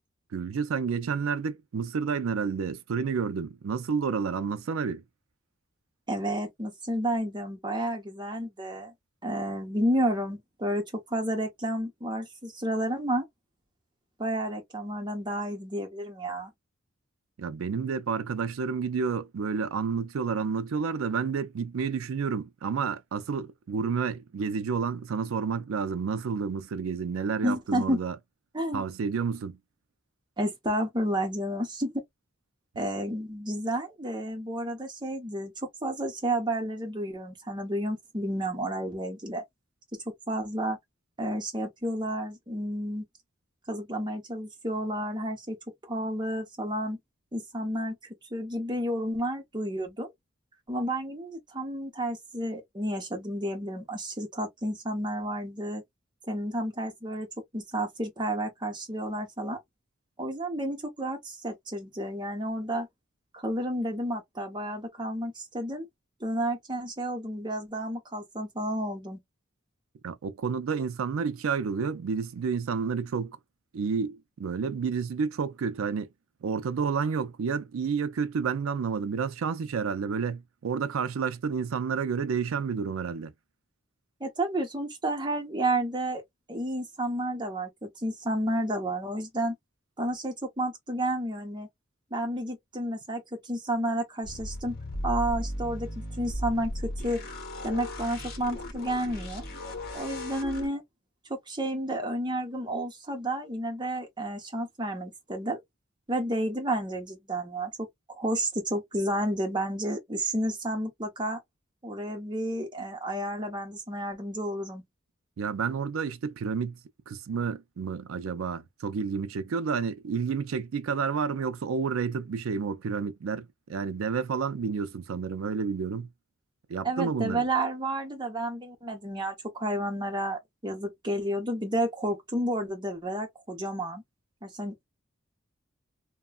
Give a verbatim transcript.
Gülce, sen geçenlerde Mısır'daydın herhalde. Story'ni gördüm. Nasıldı oralar? Anlatsana bir. Evet, Mısır'daydım. Bayağı güzeldi. Ee, bilmiyorum. Böyle çok fazla reklam var şu sıralar ama bayağı reklamlardan daha iyiydi diyebilirim ya. Ya benim de hep arkadaşlarım gidiyor böyle anlatıyorlar anlatıyorlar da ben de hep gitmeyi düşünüyorum. Ama asıl gurme gezici olan sana sormak lazım. Nasıldı Mısır gezin? Neler yaptın orada? Tavsiye ediyor musun? Estağfurullah canım. Ee, güzeldi. Bu arada şeydi. Çok fazla şey haberleri duyuyorum. Sen de duyuyor musun bilmiyorum orayla ilgili. İşte çok fazla e, şey yapıyorlar. hmm, kazıklamaya çalışıyorlar. Her şey çok pahalı falan. İnsanlar kötü gibi yorumlar duyuyordum. Ama ben gidince tam tersini yaşadım diyebilirim. Aşırı tatlı insanlar vardı. Senin tam tersi böyle çok misafirperver karşılıyorlar falan. O yüzden beni çok rahat hissettirdi. Yani orada kalırım dedim hatta. Bayağı da kalmak istedim. Dönerken şey oldum, biraz daha mı kalsam falan oldum. Ya o konuda insanlar ikiye ayrılıyor. Birisi diyor insanları çok iyi böyle. Birisi diyor çok kötü. Hani ortada olan yok. Ya iyi ya kötü, ben de anlamadım. Biraz şans işi herhalde. Böyle orada karşılaştığın insanlara göre değişen bir durum herhalde. Ya tabii sonuçta her yerde iyi insanlar da var, kötü insanlar da var. O yüzden bana şey çok mantıklı gelmiyor. Hani ben bir gittim mesela kötü insanlarla karşılaştım. Aa işte oradaki bütün insanlar kötü demek bana çok mantıklı gelmiyor. O yüzden hani çok şeyimde ön yargım olsa da yine de e, şans vermek istedim. Ve değdi bence cidden ya. Çok hoştu, çok güzeldi. Bence düşünürsen mutlaka oraya bir e, ayarla, ben de sana yardımcı olurum. Ya ben orada işte piramit kısmı mı acaba çok ilgimi çekiyor da hani ilgimi çektiği kadar var mı yoksa overrated bir şey mi o piramitler? Yani deve falan biniyorsun sanırım, öyle biliyorum. Yaptı mı Evet, bunları? develer vardı da ben bilmedim ya. Çok hayvanlara yazık geliyordu. Bir de korktum bu arada, develer kocaman. Gerçekten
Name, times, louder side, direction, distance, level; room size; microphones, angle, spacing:
voice 1, 0.3-5.0 17.4-28.2 28.7-29.6 70.0-73.4 73.7-76.1 76.4-83.3 115.4-116.8 117.1-126.1 126.7-127.4, right 6 dB, 75° right, 0.4 m, -30 dB
voice 2, 6.1-8.9 9.2-13.2 14.2-16.5 27.4-28.0 28.5-28.8 30.4-31.9 32.8-35.5 35.8-39.4 39.9-40.8 41.2-43.0 43.7-45.6 45.8-47.0 47.3-48.0 48.3-50.1 50.7-55.8 56.3-57.3 57.5-59.6 60.2-62.9 63.3-65.9 66.2-69.2 84.2-86.2 86.5-89.6 90.0-91.7 92.1-94.8 95.0-97.2 97.6-99.4 99.9-100.8 101.3-105.6 106.1-107.9 108.2-111.4 111.8-114.8 126.8-134.0 134.4-134.8, right 1 dB, 20° right, 0.9 m, -31 dB
sound 1, 94.2-100.7, left 1 dB, 50° left, 0.9 m, -36 dB
3.0 x 2.2 x 2.3 m
head